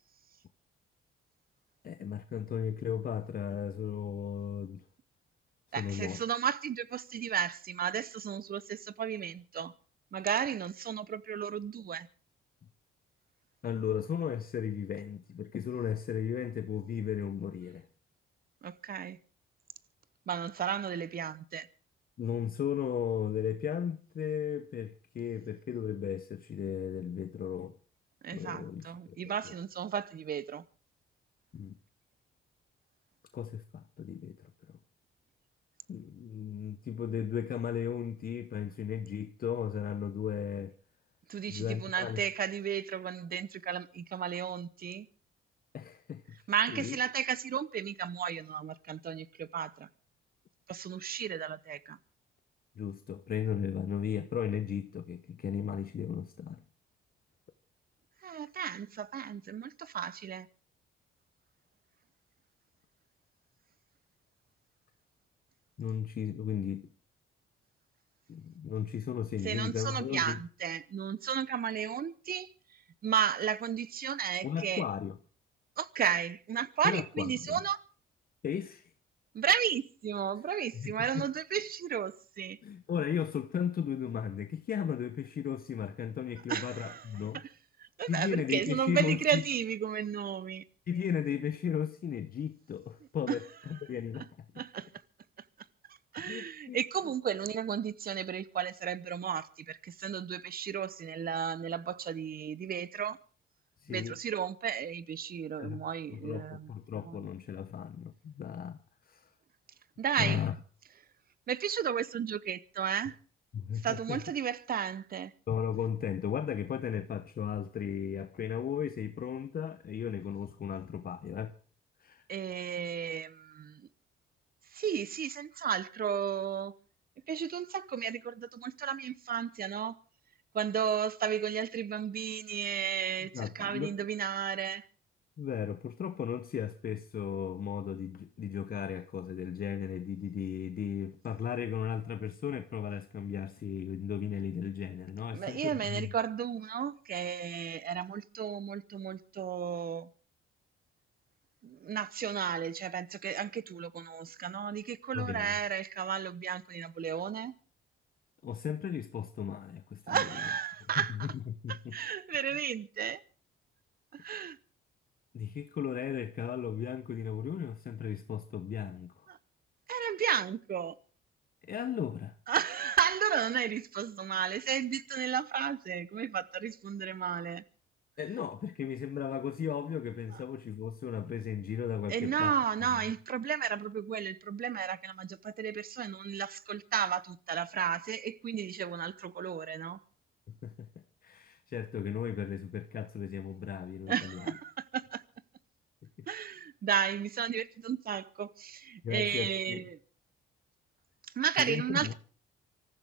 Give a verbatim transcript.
Eh, Marco Antonio e Cleopatra sono, Eh, sono se sono morti. morti in due posti diversi, ma adesso sono sullo stesso pavimento, magari non sono proprio loro due. Allora, sono esseri viventi, perché solo un essere vivente può vivere o morire. Ok, ma non saranno delle piante. Non sono delle piante perché, perché dovrebbe esserci de- del vetro eh, Esatto, vicino. i vasi non sono fatti di vetro. Mm. Cosa è fatta di vetro però? Mm, tipo dei due camaleonti, penso in Egitto, saranno due, Tu dici due tipo una animali. teca di vetro con dentro i, cala- i camaleonti? Ma anche se Sì, la teca si rompe, mica muoiono a Marcantonio e Cleopatra. Possono uscire dalla teca. giusto, prendono e vanno via, però in Egitto che, che- che animali ci devono stare? Eh, pensa, pensa, è molto facile. Non ci, quindi non ci sono segni, Se quindi i non sono camaleonti, piante, non sono camaleonti, ma la condizione è un che, acquario, ok, un un acquario e quindi acquario, sono pesci. bravissimo, bravissimo, erano due pesci rossi. Ora io ho soltanto due domande. Chi chiama due pesci rossi Marcantonio e Cleopatra uno? Chi Vabbè, tiene dei perché sono pesci belli rossi? creativi come nomi. Chi tiene dei pesci rossi in Egitto? Poveri, poveri animali. E comunque è l'unica condizione per il quale sarebbero morti, perché essendo due pesci rossi nella, nella boccia di, di vetro, il vetro si Sì, rompe e i pesci ro- eh, muoi, eh, purtroppo, purtroppo muoiono. non ce la fanno. Da- Dai, ah, mi è piaciuto questo giochetto, eh? È stato molto divertente. sono contento. Guarda che poi te ne faccio altri appena vuoi, sei pronta e io ne conosco un altro paio, eh. Ehm, sì, sì, senz'altro. Mi è piaciuto un sacco, mi ha ricordato molto la mia infanzia, no? Quando stavi con gli altri bambini e Esatto. cercavi di No- indovinare. vero, purtroppo non si ha spesso modo di, gi- di giocare a cose del genere, di, di- di- di parlare con un'altra persona e provare a scambiarsi indovinelli del genere, no? È Beh, sempre io me ne bello. ricordo uno che era molto, molto, molto nazionale, cioè penso che anche tu lo conosca, no? Di che colore Proviamo. era il cavallo bianco di Napoleone? Ho sempre risposto male a questa domanda. Veramente? Di che colore era il cavallo bianco di Napoleone? Ho sempre risposto bianco. Era bianco. E allora? Allora non hai risposto male. Se hai detto nella frase, come hai fatto a rispondere male? Eh, no, perché mi sembrava così ovvio che pensavo ci fosse una presa in giro da E qualche parte. no, no, il problema era proprio quello. Il problema era che la maggior parte delle persone non l'ascoltava tutta la frase e quindi diceva un altro colore, no? Certo che noi per le supercazzole siamo bravi, noi italiani. Dai, mi sono divertito un sacco. Grazie a te. E magari in un altro... Ci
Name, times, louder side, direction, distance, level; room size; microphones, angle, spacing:
voice 1, 1.8-4.8 5.8-6.2 13.6-17.9 22.2-27.8 28.3-29.5 31.5-31.7 33.3-34.4 34.7-34.8 35.9-40.7 41.5-42.2 45.7-46.2 46.7-47.0 52.8-56.6 65.8-66.9 68.3-70.4 74.4-75.2 76.8-77.6 78.4-78.9 80.7-81.2 82.6-87.4 88.1-89.4 90.9-94.3 96.2-96.8 103.8-104.2 105.6-105.8 106.1-108.8 109.1-109.3 110.2-110.6 113.5-114.2 115.5-121.5 122.0-122.2 133.3-134.0 135.4-146.1 155.1-155.6 158.4-160.3 161.5-162.0 165.3-169.3 171.6-172.4 178.2-182.5 190.6-190.9 191.2-194.5 199.0-199.8 201.6-202.1, left 8 dB, 45° left, 0.8 m, -35 dB
voice 2, 5.7-9.7 10.1-12.1 18.6-19.2 20.3-21.7 28.2-30.6 41.3-45.1 46.5-49.9 50.7-52.0 58.2-60.5 69.4-72.5 73.0-74.8 75.8-77.8 79.3-82.6 86.5-87.1 87.3-87.5 87.8-90.6 93.3-93.4 94.1-94.2 94.6-94.9 95.9-103.2 103.9-106.7 107.0-107.3 110.0-110.4 111.5-113.2 113.8-115.3 122.3-123.9 124.7-126.7 127.3-129.9 130.5-134.9 145.3-150.1 151.6-157.5 160.1-161.3 161.7-163.2 164.1-164.6 169.3-169.4 169.9-170.9 172.5-177.6 180.3-180.4 182.1-190.0 194.1-195.2 196.3-200.0 201.3-202.1, right 8 dB, 50° right, 0.9 m, -33 dB
24.5 x 14.5 x 3.6 m
cardioid pair, 90°, 20 cm